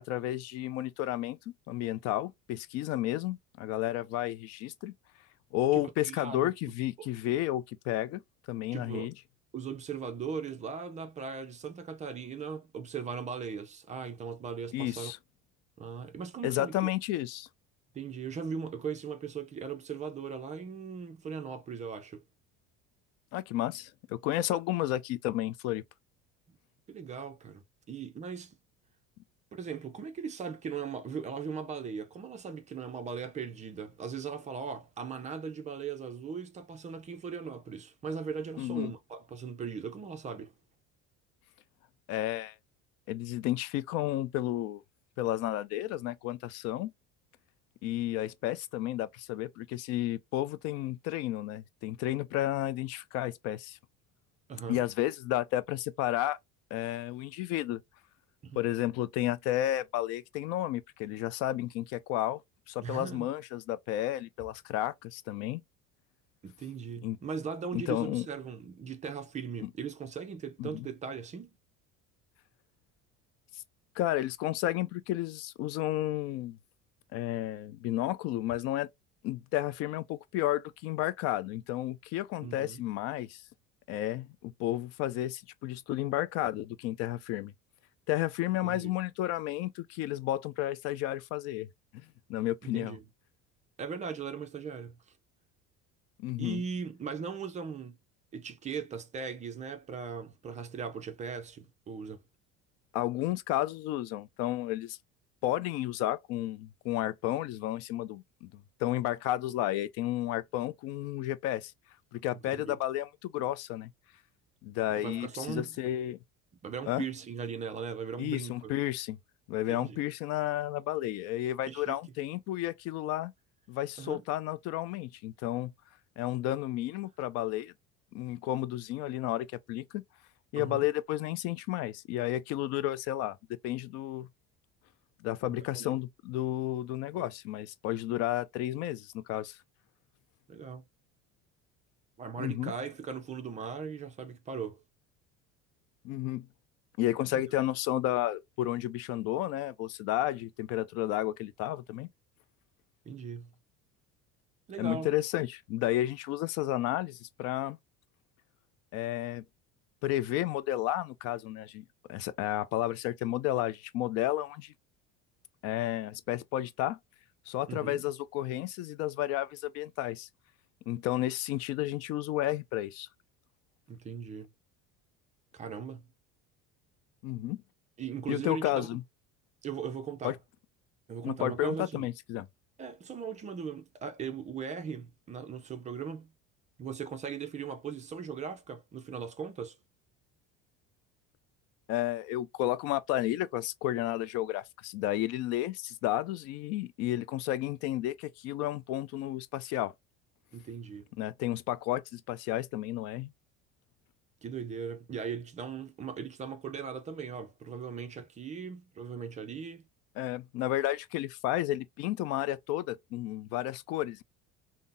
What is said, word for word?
através de monitoramento ambiental, pesquisa mesmo, a galera vai e registra, ou tipo, o pescador que, vi, que vê ou que pega também tipo, na rede. Os observadores lá da praia de Santa Catarina observaram baleias. Ah, então as baleias passaram... Isso. Ah, mas como Exatamente que... isso. Entendi. Eu já vi uma, eu conheci uma pessoa que era observadora lá em Florianópolis, eu acho. Ah, que massa. Eu conheço algumas aqui também em Floripa. Que legal, cara. E, mas, por exemplo, como é que ele sabe que não é uma... Ela viu uma baleia. Como ela sabe que não é uma baleia perdida? Às vezes ela fala, ó, a manada de baleias azuis tá passando aqui em Florianópolis. Mas na verdade era só uhum. uma passando perdida. Como ela sabe? É, eles identificam pelo, pelas nadadeiras, né? Quantas são. E a espécie também dá para saber, porque esse povo tem treino, né? Tem treino para identificar a espécie. Uhum. E às vezes dá até para separar é, o indivíduo. Por exemplo, tem até baleia que tem nome, porque eles já sabem quem que é qual, só pelas manchas da pele, pelas cracas também. Entendi. Mas lá de onde então, eles observam de terra firme, eles conseguem ter tanto detalhe assim? Cara, eles conseguem porque eles usam... É, binóculo, mas não é terra firme, é um pouco pior do que embarcado. Então, o que acontece uhum. mais é o povo fazer esse tipo de estudo embarcado do que em terra firme. Terra firme é mais um monitoramento que eles botam para estagiário fazer, na minha opinião. Entendi. É verdade, ela era uma estagiária. Uhum. E, mas não usam etiquetas, tags, né, para para rastrear por G P S? Usa? Alguns casos usam. Então, eles podem usar com, com um arpão, eles vão em cima do... Estão embarcados lá, e aí tem um arpão com um G P S, porque a pele da baleia é muito grossa, né? Daí precisa um, ser... Vai virar um Hã? piercing ali nela, né? Vai virar um Isso, brinco, um piercing. Vai virar Entendi. um piercing na, na baleia. Aí vai que durar chique. um tempo e aquilo lá vai se uhum. soltar naturalmente. Então, é um dano mínimo para a baleia, um incômodozinho ali na hora que aplica, e uhum. a baleia depois nem sente mais. E aí aquilo dura, sei lá, depende do... da fabricação do, do, do negócio, mas pode durar três meses, no caso. Legal. Vai, uma hora ele uhum. cai, fica no fundo do mar e já sabe que parou. Uhum. E aí consegue ter a noção da por onde o bicho andou, né? Velocidade, temperatura da água que ele tava também. Entendi. Legal. É muito interessante. Daí a gente usa essas análises para é, prever, modelar, no caso, né? A, gente, essa, a palavra certa é modelar. A gente modela onde É, a espécie pode estar só através uhum. das ocorrências e das variáveis ambientais. Então, nesse sentido, a gente usa o R para isso. Entendi. Caramba. Uhum. E, inclusive, e o teu caso? Tá... Eu, vou, eu vou contar. Pode, eu vou contar pode perguntar assim. também, se quiser. É, só uma última dúvida. O R, na, no seu programa, você consegue definir uma posição geográfica, no final das contas? É, eu coloco uma planilha com as coordenadas geográficas, daí ele lê esses dados e, e ele consegue entender que aquilo é um ponto no espacial. Entendi. Né? Tem uns pacotes espaciais também no R. Que doideira. E aí ele te dá, um, uma, ele te dá uma coordenada também, ó. Provavelmente aqui, provavelmente ali. É, na verdade, o que ele faz, ele pinta uma área toda com várias cores.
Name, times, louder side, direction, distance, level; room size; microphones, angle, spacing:
voice 1, 0.0-1.4 1.7-4.9 5.5-8.2 8.5-9.1 14.7-15.2 16.4-17.5 23.3-25.8 38.6-38.9 42.1-42.5 43.1-44.8 45.2-46.9 47.8-53.8 54.7-56.4 56.7-57.8 58.6-62.4 62.7-65.6 67.0-67.2 67.7-68.3 69.6-69.7 70.6-70.9 73.5-73.6 74.0-76.6 77.1-78.9 79.2-83.4 83.9-87.5 88.1-91.7 91.9-92.0 92.3-93.0 96.2-96.6 102.9-105.0 105.4-111.7 112.1-113.9 114.6-116.2 116.9-117.1 118.2-119.2 119.5-123.3 123.7-125.7 126.2-127.7 128.1-130.0 130.5-134.3 135.2-139.6 142.4-142.7 146.0-146.5 147.0-152.1 154.8-157.8 158.9-159.4 160.0-164.7 165.6-167.0 167.5-170.3 170.9-173.1 177.2-177.6 178.3-179.0 180.2-180.3 181.2-182.5 191.9-199.9 201.2-203.3 210.2-214.2, left 14 dB, 60° left, 0.4 m, -32 dB
voice 2, 5.7-6.5 7.0-7.1 8.7-9.1 9.5-15.1 15.8-16.9 17.9-22.2 24.5-24.6 26.5-26.6 26.9-28.6 29.5-40.5 54.5-54.8 58.4-58.6 62.8-63.3 66.4-71.5 82.4-82.8 88.6-88.9 92.6-93.0 93.8-95.0 96.4-98.0 98.3-102.2 112.5-112.8 114.9-115.7 116.6-118.7 119.7-120.0 121.6-122.0 124.0-124.2 130.6-130.8 135.5-136.0 137.2-137.3 140.5-140.8 142.2-144.8 147.3-147.4 153.1-153.5 154.7-155.1 167.7-168.0 173.9-174.5 175.5-176.1 178.0-178.9 179.6-180.4 181.1-182.1 182.8-186.3 186.8-189.8 200.5-201.1 204.4-209.8, right 6 dB, 25° right, 0.4 m, -39 dB
3.7 x 2.0 x 2.5 m
cardioid pair, 145°, 29 cm